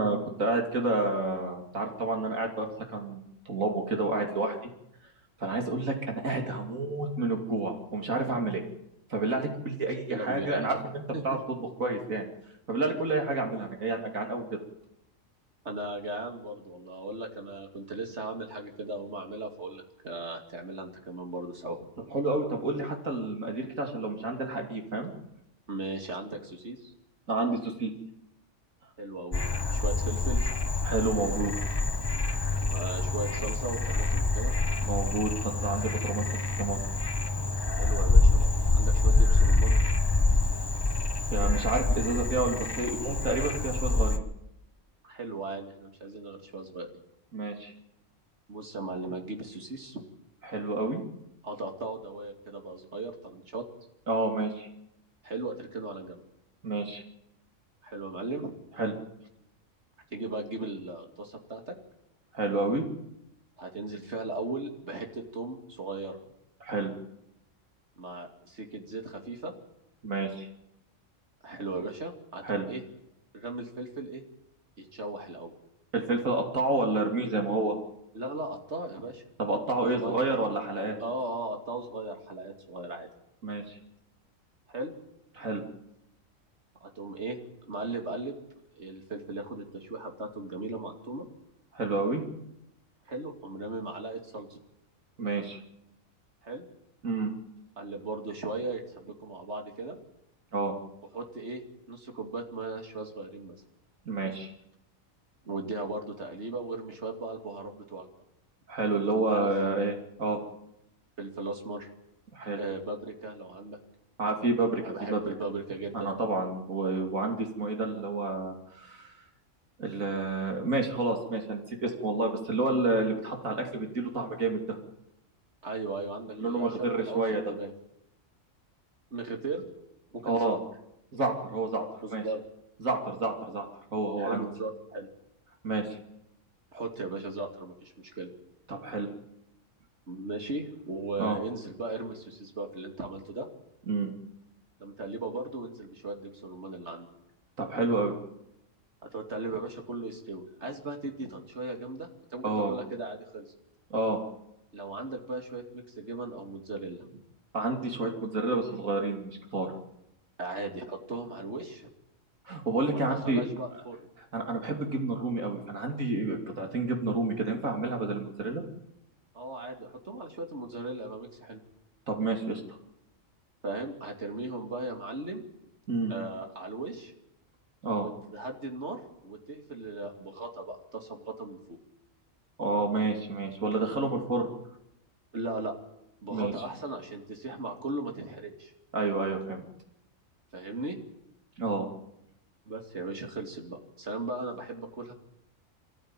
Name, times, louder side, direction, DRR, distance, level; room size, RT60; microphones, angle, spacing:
voice 1, 0.0-3.2 3.5-4.7 5.4-8.6 9.1-12.2 12.7-14.6 22.1-25.1 27.3-27.9 30.8-31.5 34.8-36.3 36.6-36.8 41.3-44.2 47.3-47.7 50.4-51.0 54.1-54.7 56.6-57.0 58.8-58.9 62.3-62.9 66.6-66.9 70.0-70.5 72.4-72.6 75.9-77.7 79.4-80.9 83.4-83.8 85.4-85.6 91.7-92.2 95.2-95.6 97.0-97.3 100.5-100.7 104.0-104.5 108.7-110.4 112.3-112.6 114.2-115.2 115.9-119.1 119.8-124.8 126.3-127.4 130.2-130.6 131.1-131.8 132.1-132.2 132.8-134.5 135.6-136.0 138.7-139.1 141.2-141.4 143.9-144.1 147.6-148.1 152.4-152.7 153.9-154.2 157.5-159.7 162.5-163.4 164.2-168.6 172.1-172.6 175.9-176.1 177.8-178.1 182.6-184.5 186.3-186.5 188.9-189.6 191.6-191.9, right 3 dB, 80° right, 3 dB, 3.2 m, -29 dB
voice 2, 10.1-10.7 11.1-11.4 15.6-21.8 25.7-26.9 29.0-30.5 32.6-34.5 37.7-38.5 38.7-39.8 45.0-46.9 48.5-50.0 51.4-53.6 55.2-56.2 57.8-58.6 60.1-61.8 63.6-66.2 68.0-69.5 71.4-72.8 73.3-74.2 74.8-75.5 78.1-79.2 79.8-80.2 81.0-83.1 84.7-85.0 86.8-88.4 88.7-91.3 93.1-94.6 96.4-96.7 97.8-100.0 101.1-103.6 105.4-108.1 109.3-109.5 111.2-111.9 112.6-113.8 114.8-116.1 125.6-127.7 129.1-129.7 130.1-130.6 131.8-132.4 134.2-135.1 136.7-138.3 140.1-143.5 144.8-147.1 149.0-153.4 154.7-157.2 160.4-161.9 162.8-164.1 169.3-171.6 173.6-175.4 176.1-177.1 177.9-181.8 185.3-185.7 186.2-188.7 190.5-191.0 192.7-195.1, right 2 dB, 55° right, 4 dB, 2.8 m, -37 dB
Frog, 29.3-44.2, left 3 dB, 20° left, 0.9 m, -26 dB
24.0 x 14.5 x 9.0 m, 0.83 s
omnidirectional pair, 1.4 m